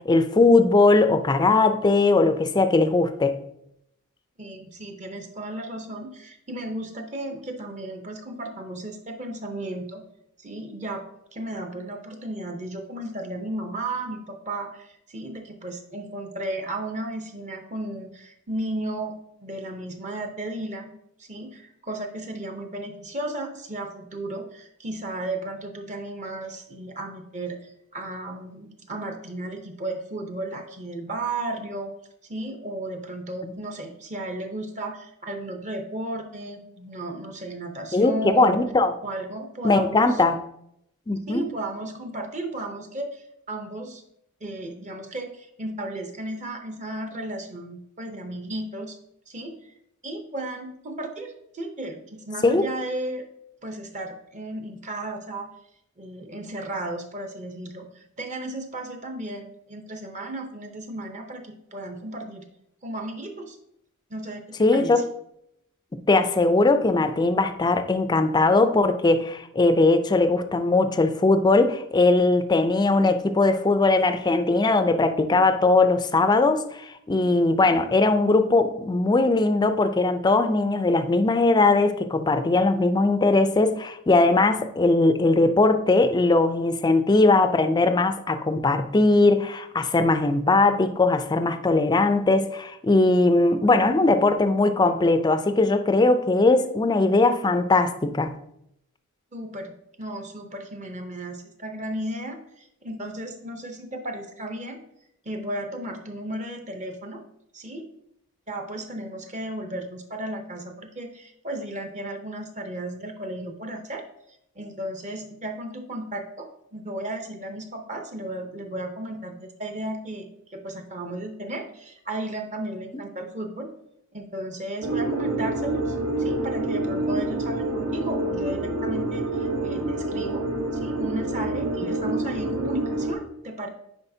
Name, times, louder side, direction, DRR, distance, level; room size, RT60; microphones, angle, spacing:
voice 1, 0.1-3.4 33.4-33.5 37.9-38.9 39.6-40.4 41.1-41.4 52.4-52.6 64.6-65.0 66.1-98.3, left 3 dB, 20° left, 9 dB, 0.4 m, -20 dB
voice 2, 4.4-10.0 10.4-11.0 11.3-19.2 19.4-20.9 21.2-31.9 32.2-38.6 39.0-40.2 41.3-44.0 44.4-49.0 49.3-49.7 50.0-53.2 53.6-55.5 56.0-62.4 62.8-63.6 64.1-65.0 99.3-99.7 100.0-104.8 105.3-107.2 107.5-107.9 108.5-114.0 114.6-123.7 124.1-130.4 130.7-133.7, right 1 dB, 30° right, 5 dB, 0.7 m, -34 dB
sound 1, 124.8-133.1, right 2 dB, 85° right, 0.9 m, -27 dB
9.7 x 4.1 x 2.7 m, 0.77 s
head